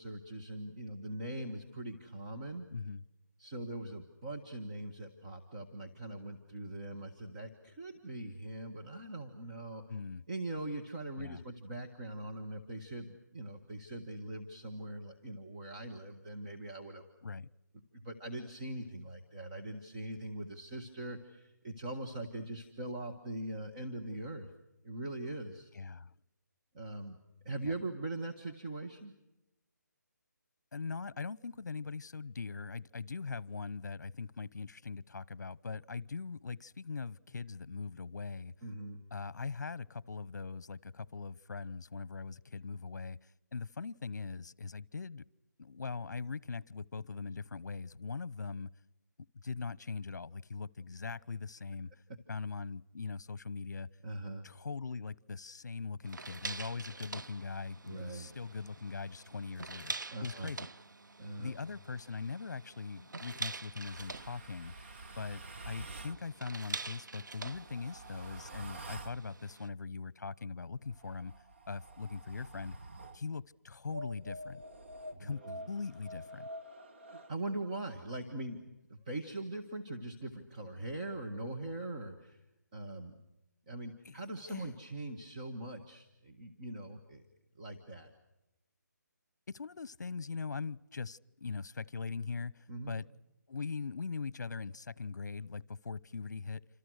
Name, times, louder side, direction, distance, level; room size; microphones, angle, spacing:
voice 1, 0.0-2.7 3.4-9.8 10.3-17.0 17.9-24.5 24.8-25.7 26.7-27.2 27.4-29.1 38.6-39.0 54.0-54.5 56.7-56.8 57.8-58.3 60.1-60.5 61.2-61.5 75.1-75.6 77.3-78.6 78.9-82.4 82.7-83.2 83.7-87.2 87.6-88.1 92.7-92.9, right 1 dB, 20° right, 1.7 m, -41 dB
voice 2, 2.7-3.0 9.9-10.2 11.2-11.4 17.2-17.5 25.7-26.1 27.6-27.8 30.7-38.5 39.1-45.2 45.6-48.7 49.3-51.9 52.3-53.9 54.4-59.9 60.2-60.7 61.4-64.7 65.2-71.3 71.7-72.8 73.1-74.6 75.2-76.5 84.0-84.2 84.5-84.7 89.5-93.1 93.5-96.7, left 4 dB, 65° left, 0.8 m, -41 dB
sound 1, 56.0-69.7, right 3 dB, 90° right, 1.1 m, -46 dB
sound 2, 63.8-66.2 67.2-69.2 70.9-73.2 73.9-77.3, right 1 dB, 40° right, 1.3 m, -48 dB
28.5 x 26.5 x 6.5 m
hypercardioid pair, 170°, 10 cm